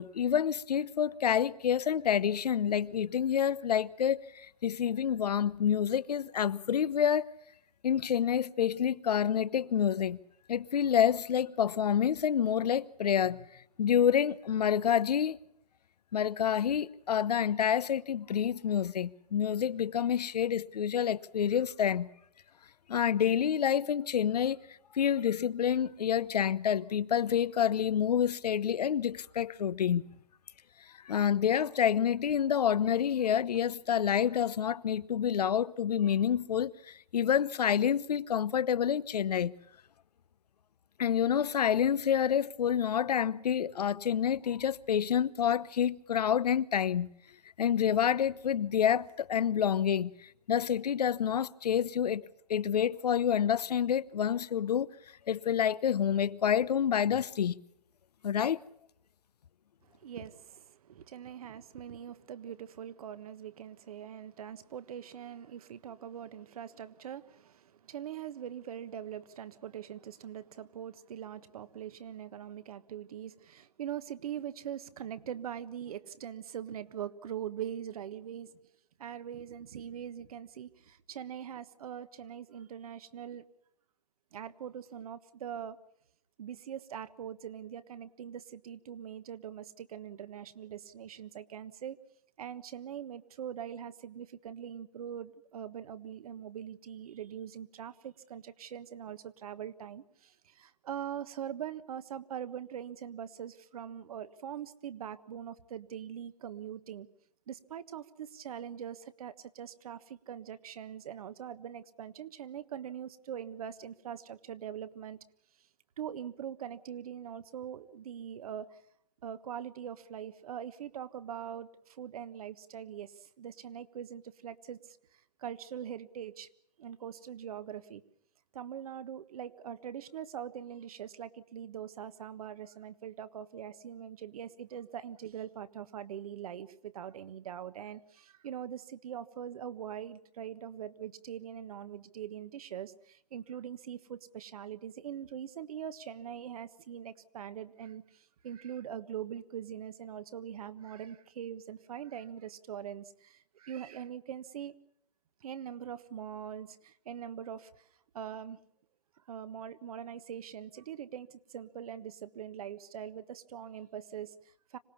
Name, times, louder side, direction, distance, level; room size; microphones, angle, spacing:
voice 1, 0.0-7.3 7.8-10.2 10.5-13.4 13.8-15.4 16.1-22.1 22.9-24.6 24.9-30.0 31.0-39.5 41.0-47.1 47.6-50.1 50.5-52.2 52.5-54.9 55.3-57.6 58.2-58.6, left 8 dB, 75° left, 0.9 m, -28 dB
voice 2, 59.8-78.6 79.0-83.5 84.3-85.8 86.4-92.0 92.4-107.1 107.5-115.2 116.0-118.8 119.2-124.8 125.4-126.5 126.8-128.0 128.5-154.7 155.4-157.9 158.1-158.6 159.2-164.8, right 9 dB, 65° right, 1.5 m, -42 dB
26.0 x 18.5 x 7.1 m
hypercardioid pair, 135°, 20 cm